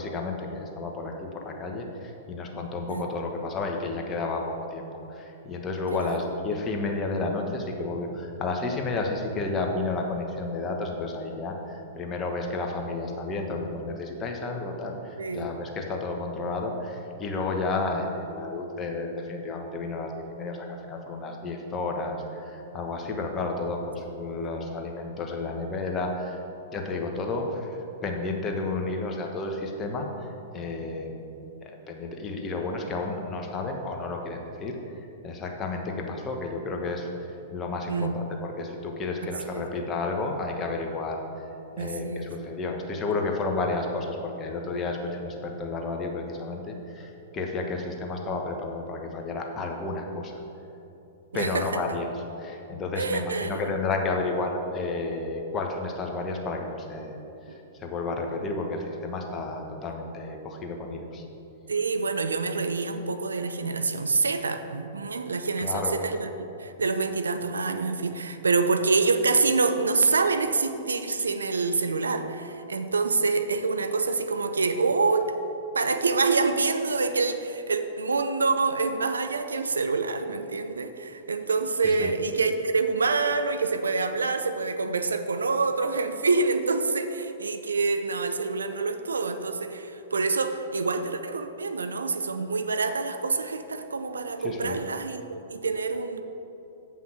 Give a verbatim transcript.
básicamente, que estaba por aquí, por la calle, y nos contó un poco todo lo que pasaba y que ya quedaba poco tiempo. Y entonces luego a las diez y media de la noche sí que volvió. A las seis y media sí, sí que ya vino la conexión de datos, entonces ahí ya primero ves que la familia está bien, todos necesitáis algo, tal, ya ves que está todo controlado, y luego ya la luz de, definitivamente vino a las diez y media, o sea que al final fueron unas diez horas, algo así, pero claro, todos los, los alimentos en la nevera, ya te digo, todo pendiente de unirnos a todo el sistema, eh, pendiente, y, y lo bueno es que aún no saben o no lo quieren decir exactamente qué pasó, que yo creo que es lo más importante, porque si tú quieres que no se repita algo, hay que averiguar eh, qué sucedió. Estoy seguro que fueron varias cosas, porque el otro día escuché a un experto en la radio precisamente que decía que el sistema estaba preparado para que fallara alguna cosa, pero no varias. Entonces me imagino que tendrán que averiguar eh, cuáles son estas varias para que no se, se vuelva a repetir, porque el sistema está totalmente cogido con hilos. Sí, bueno, yo me reía un poco de la generación Z, ¿eh? La generación claro. Z de los veintitantos años, en fin, pero porque ellos casi no, no saben existir sin el celular. Entonces es una cosa así como que, oh, para que vayan viendo de que el, el mundo es más allá que el celular, ¿me entiendes? Entonces, sí. Y que hay seres humanos y que se puede hablar, se puede conversar con otros, en fin, entonces, y que no, el celular no lo es todo. Entonces, por eso igual te lo recomiendo, ¿no? Si son muy baratas las cosas estas como para comprarlas sí, sí. y, y tener un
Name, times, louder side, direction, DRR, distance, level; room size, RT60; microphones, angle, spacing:
voice 1, 0.0-4.9 5.1-11.5 11.9-14.9 15.3-26.4 26.7-30.1 30.5-31.3 31.9-34.8 35.2-37.1 37.5-41.2 41.8-50.3 51.3-52.1 52.4-57.2 57.5-61.2 65.6-65.9 81.8-82.1 94.4-94.7, left 3 dB, 25° left, 2 dB, 1.2 m, -31 dB
voice 2, 15.2-15.5 24.6-24.7 37.9-38.2 39.5-39.6 41.8-42.3 51.3-52.0 52.9-53.6 61.7-66.3 66.6-75.3 75.7-96.2, right 4 dB, 80° right, 8 dB, 0.5 m, -26 dB
8.0 x 5.6 x 6.1 m, 2.9 s
figure-of-eight pair, 105°, 0 cm